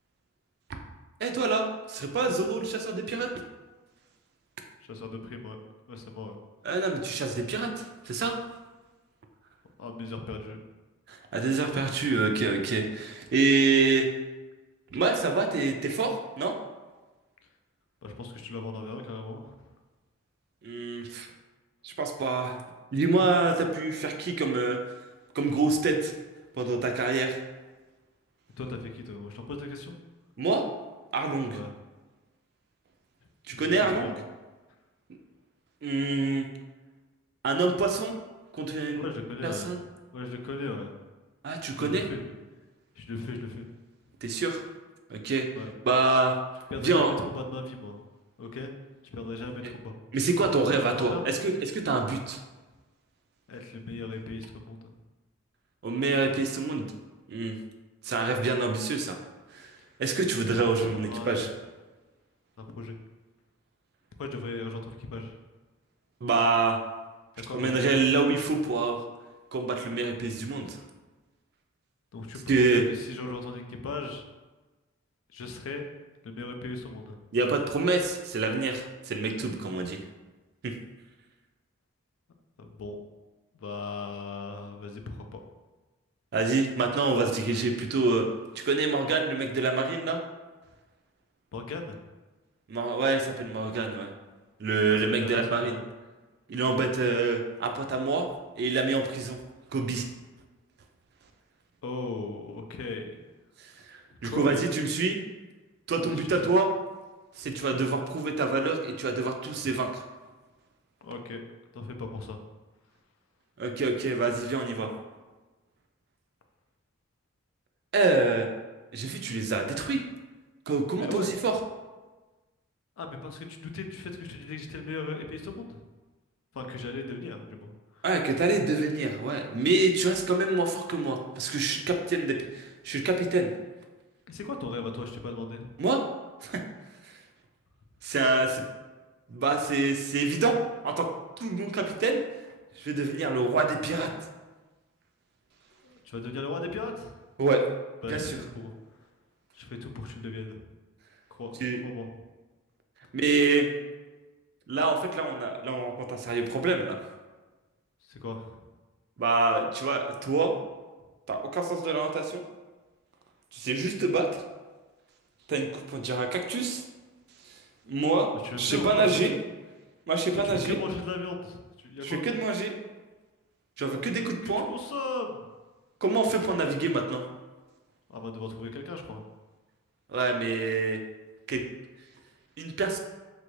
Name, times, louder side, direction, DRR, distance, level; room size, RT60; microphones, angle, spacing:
voice 1, 1.2-3.3 6.6-8.4 11.1-14.1 14.9-16.5 20.6-21.3 21.8-22.6 22.9-24.8 25.4-26.1 26.6-27.4 30.4-30.6 31.1-31.6 33.5-34.1 35.8-36.5 37.4-38.1 38.5-39.0 39.4-39.8 41.4-42.0 44.2-44.6 45.1-45.5 45.8-46.4 46.8-47.1 49.6-49.7 50.1-52.4 55.8-56.9 57.3-57.6 58.0-59.2 59.5-59.7 60.0-61.5 66.2-66.8 67.5-69.0 69.5-70.8 72.5-72.8 77.3-80.0 80.6-80.7 86.3-88.3 88.6-90.2 92.7-94.1 94.6-95.8 96.5-98.3 98.6-99.4 99.7-100.1 103.9-105.2 105.9-106.7 107.4-110.0 113.6-114.9 117.9-118.5 118.9-120.0 120.7-121.5 128.0-133.5 135.8-136.0 136.4-136.6 137.0-137.1 138.0-138.6 139.3-140.6 140.8-141.1 141.4-142.2 142.8-144.1 147.4-147.7 148.1-148.4 151.6-151.8 153.1-153.7 154.7-157.0 159.2-160.5 161.3-162.4 163.5-164.4 165.5-166.8 167.5-167.6 167.9-168.3 168.5-169.3 170.1-170.8 172.0-172.7 173.8-174.7 176.0-177.2 180.1-181.0 181.5-181.6 182.6-183.0, right 3 dB, 50° right, 5 dB, 0.3 m, -26 dB
voice 2, 4.9-5.6 5.9-6.4 9.8-10.6 18.0-19.5 28.6-29.9 31.5-31.7 33.5-34.2 38.9-39.7 40.1-40.9 41.8-42.3 43.0-43.7 45.5-45.7 46.7-47.1 47.3-48.0 48.4-48.7 49.0-49.9 50.4-50.6 51.0-51.2 53.5-54.9 60.5-61.5 62.7-63.0 64.2-65.4 67.5-67.9 72.1-74.2 75.3-75.9 76.2-77.2 82.6-83.0 83.6-85.4 91.5-92.0 94.9-95.8 101.8-103.2 104.2-104.7 106.0-106.5 111.0-111.4 111.7-112.4 121.0-121.3 123.0-125.8 126.5-128.0 134.3-135.7 145.8-147.2 148.0-148.7 149.5-150.6 151.3-152.1 158.0-158.6 168.4-169.4 170.3-172.2 174.4-175.5 178.1-179.2, left 3 dB, 75° left, 5 dB, 0.4 m, -37 dB
3.2 x 2.5 x 3.1 m, 1.2 s
head